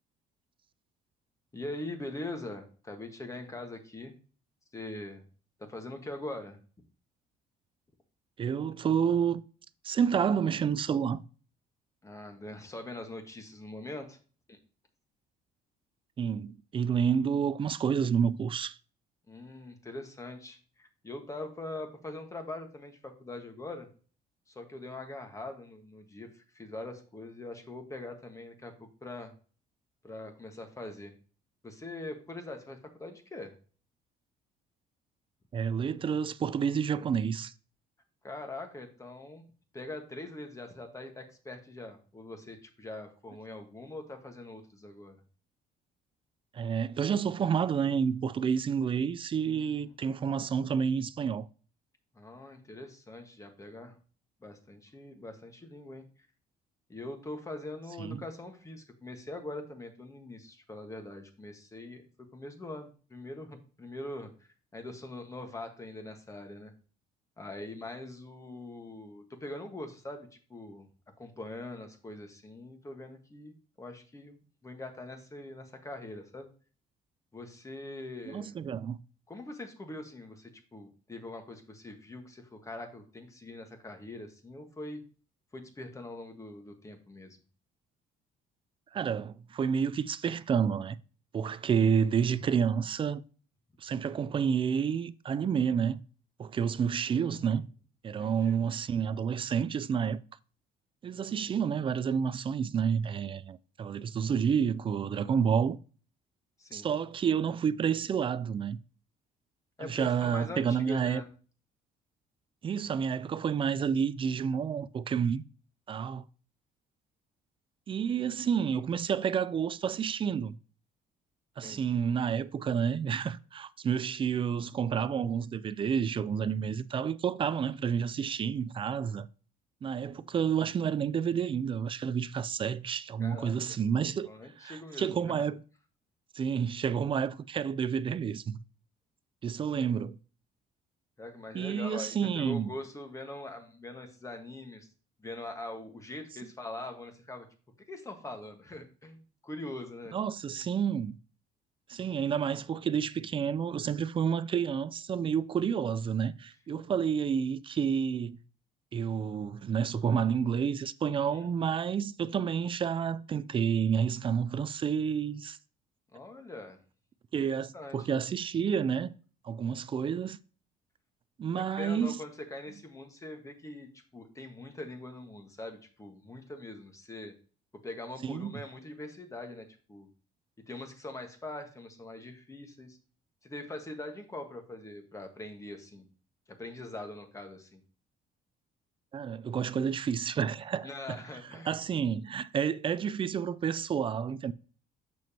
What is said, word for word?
E aí, beleza? Acabei de chegar em casa aqui. Você tá fazendo o que agora? Eu tô sentado mexendo no celular. Ah, né, só vendo as notícias no momento? Sim, e lendo algumas coisas no meu curso. Hum, interessante. E eu tava para fazer um trabalho também de faculdade agora, só que eu dei uma agarrada no, no dia, f- fiz várias coisas e eu acho que eu vou pegar também daqui a pouco para para começar a fazer. Você, por curiosidade, você faz faculdade de quê? É, letras, português e japonês. Caraca, então pega três letras já, você já tá expert já. Ou você, tipo, já formou em alguma ou tá fazendo outras agora? É, eu já sou formado, né, em português e inglês e tenho formação também em espanhol. Ah, interessante, já pega bastante, bastante língua, hein? E eu tô fazendo Sim. educação física, comecei agora também, tô no início, de falar a verdade. Comecei, foi começo do ano, primeiro, primeiro, ainda eu sou no- novato ainda nessa área, né? Aí, mas o, tô pegando o gosto, sabe? Tipo, acompanhando as coisas assim, e tô vendo que eu acho que vou engatar nessa, nessa carreira, sabe? Você, Nossa, legal. como você descobriu assim? Você, tipo, teve alguma coisa que você viu que você falou, caraca, eu tenho que seguir nessa carreira, assim, ou foi, foi despertando ao longo do, do tempo mesmo? Cara, foi meio que despertando, né? Porque desde criança eu sempre acompanhei anime, né? Porque os meus tios, né, Entendi. eram, assim, adolescentes na época. Eles assistiam, né, várias animações, né, é, Cavaleiros do Zodíaco, Dragon Ball, Sim. só que eu não fui para esse lado, né? É porque são Já mais pegando a antigas, minha né? época, isso, a minha época foi mais ali Digimon, Pokémon, tal. E assim, eu comecei a pegar gosto assistindo. Assim, Entendi. na época, né, os meus tios compravam alguns D V Ds de alguns animes e tal e colocavam, né, pra gente assistir em casa. Na época, eu acho que não era nem D V D ainda, eu acho que era videocassete, alguma coisa Caraca, assim. Mas ó, antigo mesmo. chegou uma época, sim, chegou uma época que era o D V D mesmo. Isso eu lembro. Caraca, mas é legal. E Aí você pegou o assim, gosto vendo, a- vendo esses animes, vendo a- a- o jeito que eles falavam, né? Você ficava tipo, o que que eles estão falando? Curioso, né? nossa, sim, sim, ainda mais porque desde pequeno eu sempre fui uma criança meio curiosa, né? Eu falei aí que eu, né, sou formado em inglês e espanhol, Uhum. mas eu também já tentei me arriscar no francês, Olha, porque, porque interessante. assistia, né, algumas coisas, É que querendo ou não, mas quando você cai nesse mundo, você vê que, tipo, tem muita língua no mundo, sabe? Tipo, muita mesmo. Você for pegar uma por uma, é sim, muita diversidade, né? Tipo, e tem umas que são mais fáceis, tem umas que são mais difíceis. Você teve facilidade em qual pra fazer, pra aprender, assim? De aprendizado, no caso, assim. cara, eu gosto de coisa difícil. Não. Assim, é, é difícil pro pessoal, entendeu?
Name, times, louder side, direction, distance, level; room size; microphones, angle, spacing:
voice 1, 1.5-4.1 4.7-5.3 5.6-6.6 12.0-14.2 14.5-14.6 19.3-23.9 24.5-29.3 30.0-31.1 31.6-33.5 38.2-39.4 39.7-45.2 49.4-49.9 52.1-54.0 54.4-56.0 56.9-62.0 62.3-66.7 67.4-70.9 71.2-76.5 77.3-78.5 79.3-85.0 85.5-87.4 91.7-91.9 97.0-97.6 98.2-98.6 106.6-106.9 109.8-111.3 121.6-122.0 133.2-133.8 134.2-135.5 141.2-144.9 145.2-147.5 147.9-150.1 161.1-161.5 166.1-166.8 167.4-168.1 171.5-177.3 177.8-180.1 180.6-183.0 183.4-186.1 186.6-187.8 190.8-191.8, left 2 dB, 20° left, 1.5 m, -43 dB
voice 2, 8.4-9.4 9.8-11.2 16.2-18.8 35.5-37.5 46.5-51.5 58.0-58.2 78.3-79.0 88.9-91.0 91.3-93.2 93.8-96.0 96.4-97.7 98.0-100.2 101.0-105.8 106.7-108.8 109.8-111.2 112.6-115.4 115.9-116.3 117.9-120.6 121.6-129.3 129.8-134.3 134.6-135.6 136.3-138.6 139.4-140.2 141.5-142.7 150.1-151.2 151.9-158.4 158.9-165.6 167.3-169.1 169.4-170.4 171.4-172.2 178.2-178.5 189.1-191.2 191.7-194.5, right 7 dB, 30° right, 0.4 m, -29 dB
7.0 x 6.1 x 2.9 m
cardioid pair, 110°, 17 cm